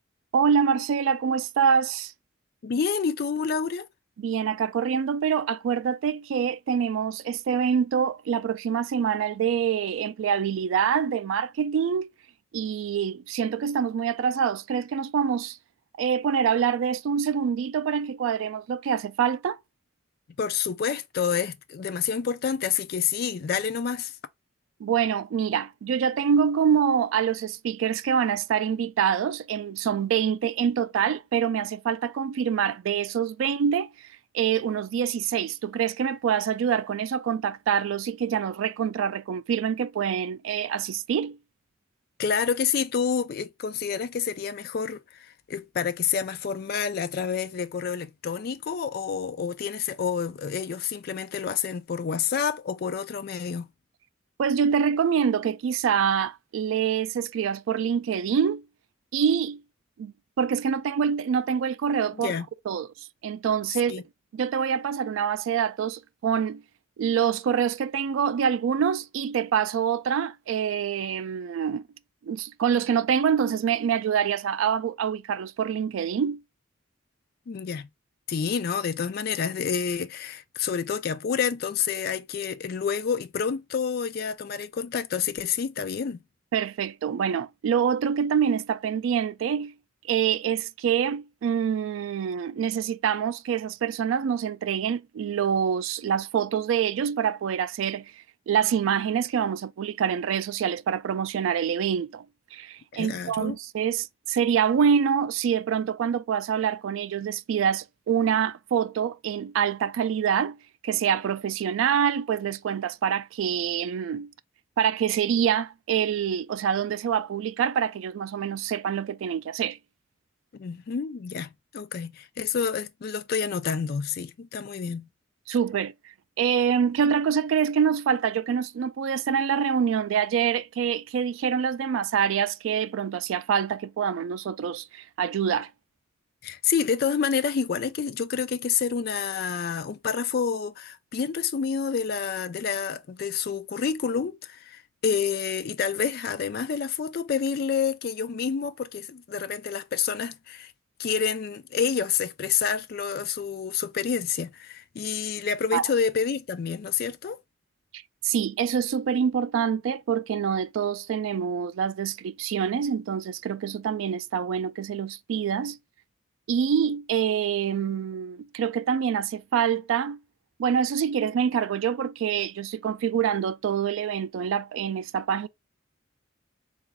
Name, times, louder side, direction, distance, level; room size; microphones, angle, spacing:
voice 1, 0.3-2.1 4.2-12.1 12.5-15.6 16.0-19.6 24.8-33.9 34.3-41.4 54.4-58.6 59.1-59.6 60.0-62.3 62.7-62.9 63.2-64.0 64.3-66.6 67.0-71.8 72.2-76.4 86.5-89.7 90.1-98.1 98.5-102.3 102.5-110.6 110.8-114.3 114.8-119.8 125.5-125.9 126.4-135.7 155.7-155.8 158.2-165.8 166.5-170.2 170.6-175.5, right 7 dB, 80° right, 0.3 m, -25 dB
voice 2, 2.6-3.9 20.4-24.1 42.2-53.7 62.2-62.4 63.9-64.0 77.5-77.9 78.3-86.2 102.9-103.6 120.5-125.1 136.4-150.7 151.0-157.4, left 6 dB, 50° left, 0.3 m, -28 dB
3.9 x 2.4 x 3.4 m
head